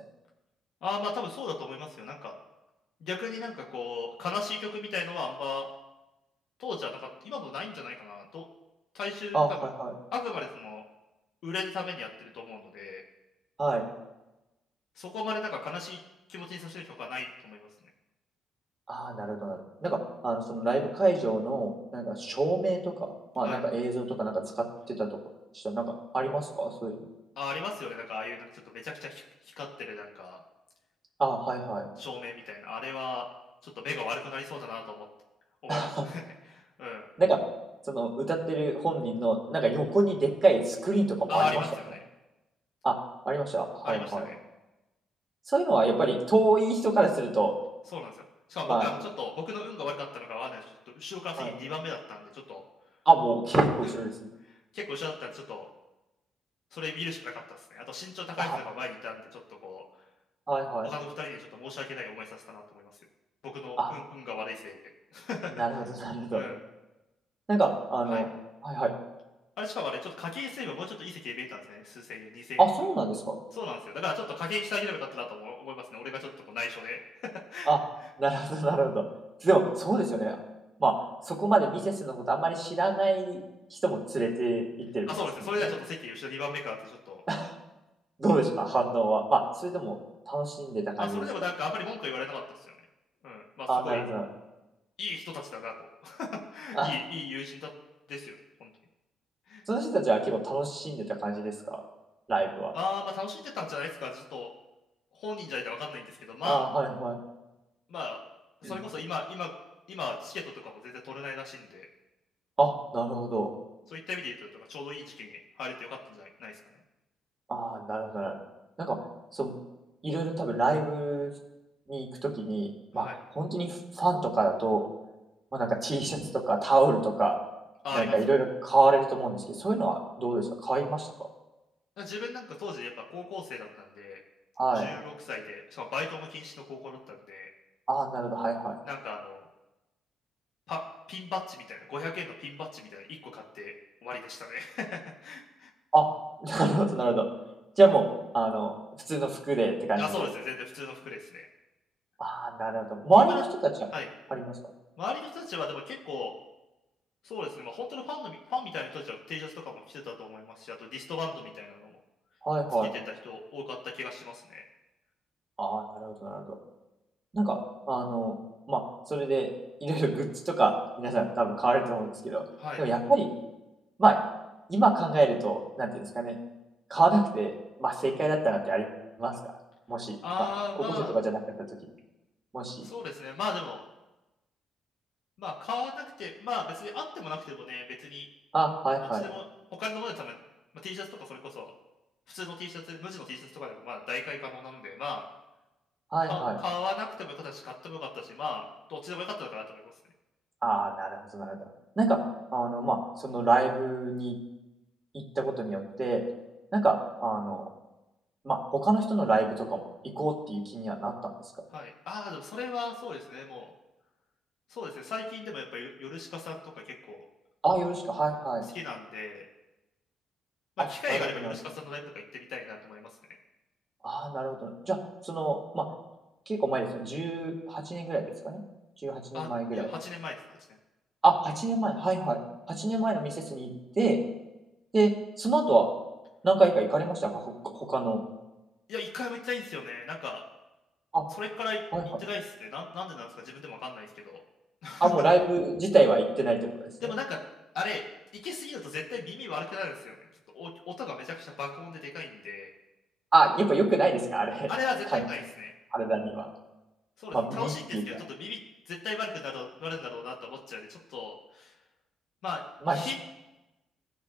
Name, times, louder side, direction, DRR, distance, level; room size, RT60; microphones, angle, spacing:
voice 1, 0.8-2.4 3.0-5.7 6.6-8.4 8.9-9.4 10.1-10.8 11.4-13.0 15.0-16.0 16.3-17.7 23.4-23.6 27.4-29.2 29.6-30.4 32.0-33.3 33.6-35.0 35.6-36.2 36.5-37.1 41.3-42.0 43.8-44.3 47.9-48.1 48.5-52.6 54.5-55.7 56.7-59.8 60.8-62.9 63.5-65.8 66.3-66.6 68.1-68.2 69.6-72.6 73.5-77.0 77.5-77.7 85.1-87.2 91.0-92.4 93.2-94.0 95.0-95.7 96.0-97.7 98.1-98.3 98.6-98.7 99.5-99.6 102.7-104.5 105.1-106.7 107.9-108.2 108.6-109.5 109.9-111.8 113.9-116.5 122.9-123.2 127.8-128.1 132.0-134.2 134.7-137.5 138.9-139.4 140.7-140.8 141.1-143.7 144.0-145.7 150.0-151.4 153.2-153.4 153.9-154.1 155.0-156.3 157.2-161.9 162.9-164.6 172.6-172.8 180.2-181.2 182.8-183.8 185.4-188.3 189.2-189.4 189.7-190.4 190.8-191.7 192.3-195.2 196.3-198.6 198.9-199.8 211.7-213.7 214.7-216.5 216.8-217.2 218.7-219.4 220.9-223.1 229.3-230.4 238.9-240.4 241.3-241.8 242.2-244.4 244.8-245.1 247.0-247.4 247.7-248.0 248.4-250.1 250.5-252.7 254.7-255.7 257.2-258.6 258.9-261.7 262.4-262.6 262.9-263.3, left 4 dB, 75° left, 0 dB, 1.3 m, -37 dB
voice 2, 9.3-9.9 13.6-13.9 18.9-20.0 20.2-25.1 25.5-25.9 26.1-27.0 31.2-31.9 35.7-36.0 37.2-37.4 37.9-41.6 42.8-43.0 43.3-44.3 45.5-47.6 48.7-48.9 51.4-51.5 53.1-54.1 58.4-58.6 60.5-60.9 63.8-63.9 65.6-66.4 67.5-68.3 68.6-68.9 72.6-73.4 77.7-77.8 78.2-79.0 79.4-80.4 80.8-83.4 83.7-84.6 84.9-85.1 85.6-85.7 87.3-87.5 88.2-90.0 90.3-91.2 93.7-94.2 96.7-96.9 99.7-101.8 102.3-102.7 106.4-107.2 108.6-108.8 112.6-113.6 117.5-118.4 118.8-119.0 119.3-119.5 120.0-121.3 121.9-123.1 123.4-124.8 125.5-127.3 127.9-131.1 134.6-134.9 137.9-138.7 145.9-146.0 146.4-147.2 147.8-148.0 148.3-148.8 149.1-150.3 152.2-153.4 154.3-154.6 162.4-162.9 165.6-166.4 167.3-167.6 167.9-168.4 168.7-168.8 169.1-169.5 169.8-172.4 172.8-173.3 174.0-174.2 174.7-176.4 176.9-177.5 177.8-178.9 179.2-179.4 179.9-180.5 180.8-181.4 181.8-181.9 182.5-182.9 188.5-189.2 196.1-196.6 200.6-201.6 202.0-202.2 202.5-203.0 203.2-204.4 205.1-206.2 206.7-207.6 208.4-211.3 217.6-218.7 220.8-221.5 224.0-225.0 225.2-225.8 226.5-228.6 229.0-229.9 231.2-232.4 232.7-234.2 234.9-235.1 235.4-235.9 236.4-238.2 241.1-241.3 241.9-242.0 245.0-246.9 253.3-254.7 255.1-255.2 255.9-256.5 257.3-258.0 262.8-263.0, right 2 dB, 30° right, 0 dB, 2.0 m, -27 dB
16.0 x 6.9 x 2.5 m, 0.99 s
cardioid pair, 90°, 0 cm